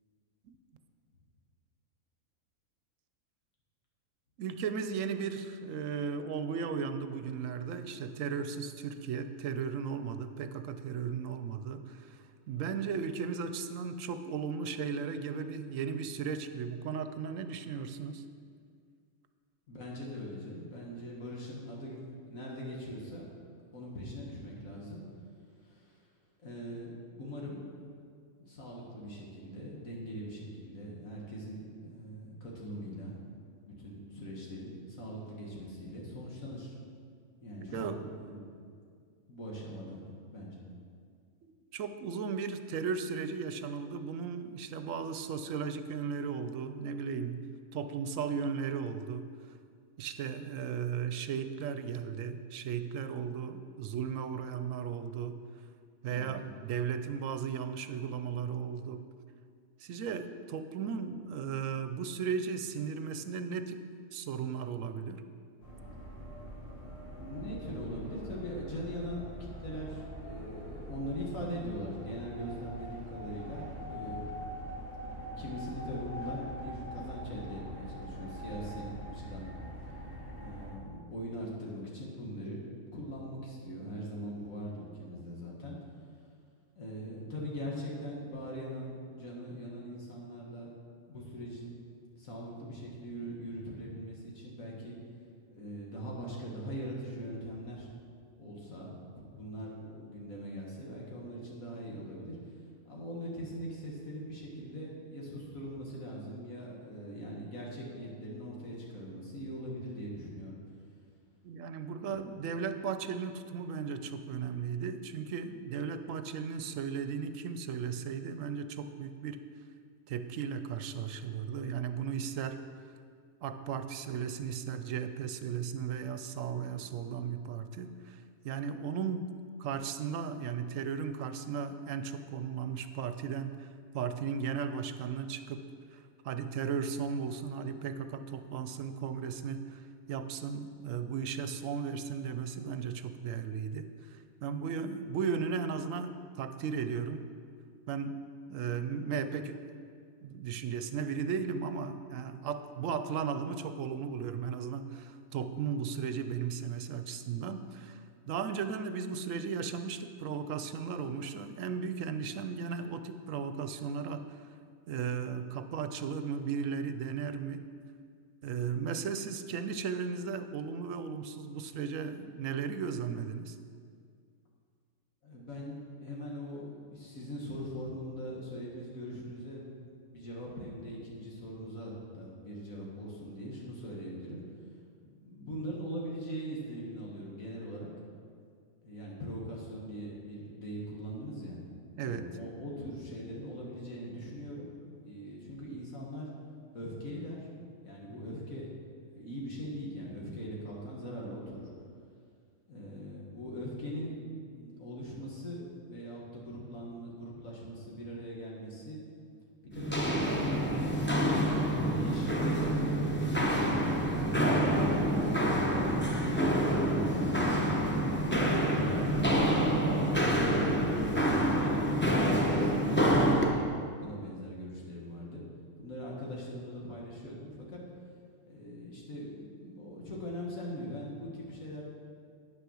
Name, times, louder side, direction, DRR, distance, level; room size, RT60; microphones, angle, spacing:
voice 1, 4.4-12.2 12.5-18.2 37.6-38.1 41.4-47.4 47.7-49.2 50.0-55.3 56.0-59.0 59.8-63.8 64.1-65.2 111.4-119.4 120.1-122.6 123.4-129.3 129.6-133.7 133.9-135.6 135.9-147.2 147.9-148.2 148.5-149.6 150.2-164.4 164.9-167.6 168.4-173.6 192.0-192.3, right 6 dB, 70° right, 9 dB, 0.9 m, -36 dB
voice 2, 19.7-22.0 22.3-23.3 23.7-25.0 25.6-26.0 26.4-27.6 28.4-33.2 33.6-36.7 37.4-38.7 39.3-40.0 40.3-40.6 56.1-56.6 67.2-74.4 75.0-79.5 80.4-82.6 82.9-85.8 86.8-90.7 91.1-91.7 92.2-95.0 95.5-97.9 98.4-99.0 99.3-102.4 102.9-110.6 112.1-112.2 175.2-179.7 180.1-184.4 185.0-187.9 188.8-191.6 192.0-194.7 195.0-196.3 196.7-197.5 197.8-198.7 199.1-201.7 202.7-209.0 209.6-211.2 211.5-212.8 213.1-217.3 218.2-219.8 220.3-225.4 225.8-227.8 228.5-231.8, equal, 75° left, -3 dB, 2.0 m, -41 dB
sound 1, 65.6-80.7, equal, 50° left, 2.0 m, -43 dB
Walk footsteps, 209.7-223.5, equal, 10° left, 0.8 m, -27 dB
9.0 x 6.6 x 6.2 m, 2.2 s
omnidirectional pair, 1.4 m